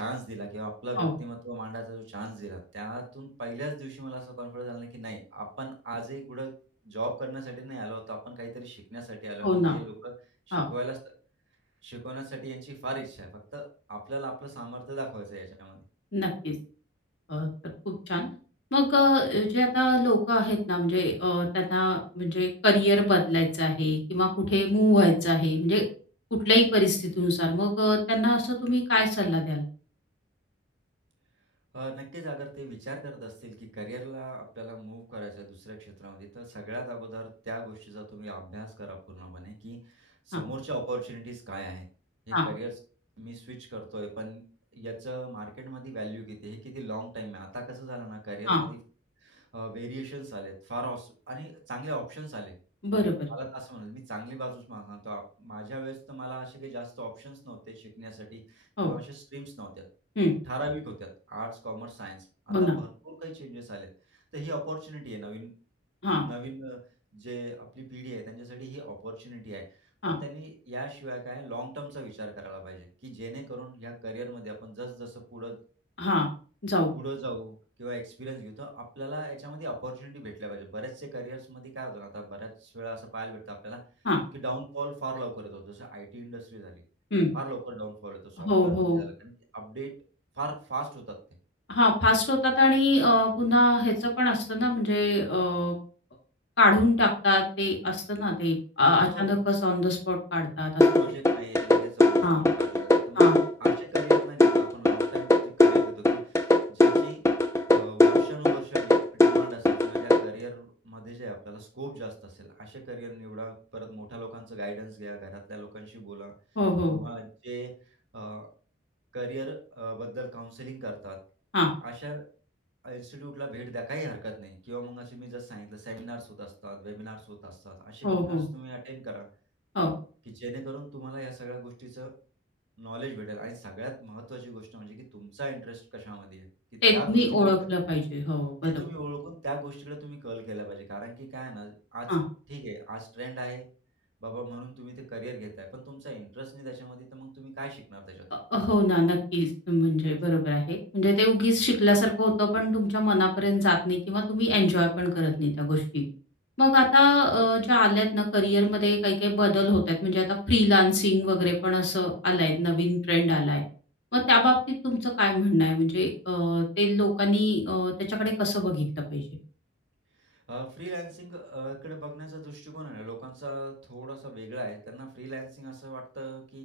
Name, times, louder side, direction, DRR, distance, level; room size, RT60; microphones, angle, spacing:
voice 1, 0.0-6.5 6.8-10.1 10.5-11.0 11.8-15.8 31.7-41.8 42.3-42.7 43.2-44.4 44.7-48.8 49.2-52.6 53.3-59.8 60.4-63.9 64.3-65.5 66.2-66.8 67.1-69.6 70.1-75.6 76.9-83.8 84.3-86.8 87.3-89.9 90.3-91.2 99.1-99.4 101.0-103.3 103.6-107.2 107.7-116.3 116.9-117.7 118.1-118.5 119.1-121.2 121.8-122.2 122.8-129.2 130.3-132.1 132.8-136.5 136.9-137.5 138.6-142.1 142.5-143.6 144.2-148.3 170.3-176.6, right 2 dB, 70° right, 2 dB, 1.8 m, -38 dB
voice 2, 9.4-9.8 10.5-10.7 16.1-16.5 17.3-17.5 17.9-18.3 18.7-25.8 26.3-29.6 40.3-40.4 42.3-42.4 48.5-48.6 52.8-53.3 58.8-58.9 60.2-60.3 62.5-62.7 66.0-66.3 70.0-70.2 76.0-76.3 76.6-76.9 84.1-84.2 87.1-87.3 88.4-89.0 91.7-95.8 96.6-100.9 102.2-102.4 103.2-103.4 116.6-117.0 121.5-121.7 128.0-128.5 129.8-129.9 136.8-138.7 142.1-142.2 148.3-156.0 156.6-163.6 164.1-168.8 169.1-169.2, left 1 dB, 65° left, 1 dB, 1.8 m, -24 dB
sound 1, 100.8-110.2, left 1 dB, 15° left, 0.6 m, -20 dB
12.0 x 4.2 x 2.3 m, 0.39 s
head